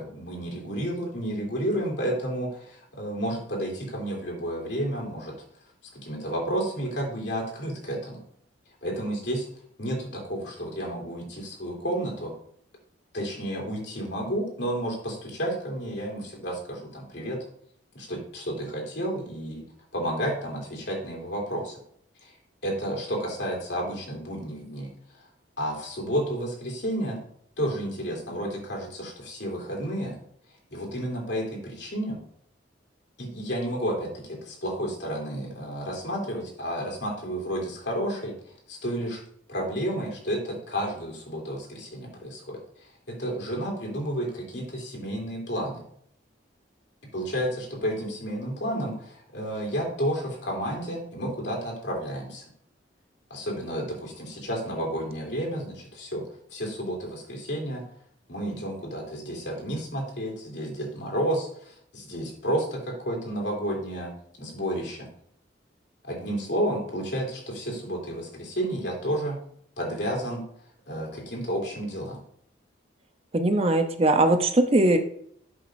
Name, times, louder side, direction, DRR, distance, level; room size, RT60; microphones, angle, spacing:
voice 1, 0.0-5.3 5.9-8.2 8.8-9.5 9.8-12.3 13.1-17.4 17.9-19.6 19.9-21.8 22.2-22.3 22.6-24.9 25.2-25.3 25.6-27.2 27.6-30.2 30.7-32.2 33.2-39.2 39.5-45.8 47.1-52.4 53.3-57.8 58.3-64.1 64.4-65.1 66.0-69.4 69.8-70.4 70.9-72.2, equal, 65° left, -1 dB, 3.1 m, -31 dB
voice 2, 73.3-75.0, right 2 dB, 30° right, 7 dB, 0.7 m, -20 dB
11.5 x 6.2 x 2.6 m, 0.64 s
head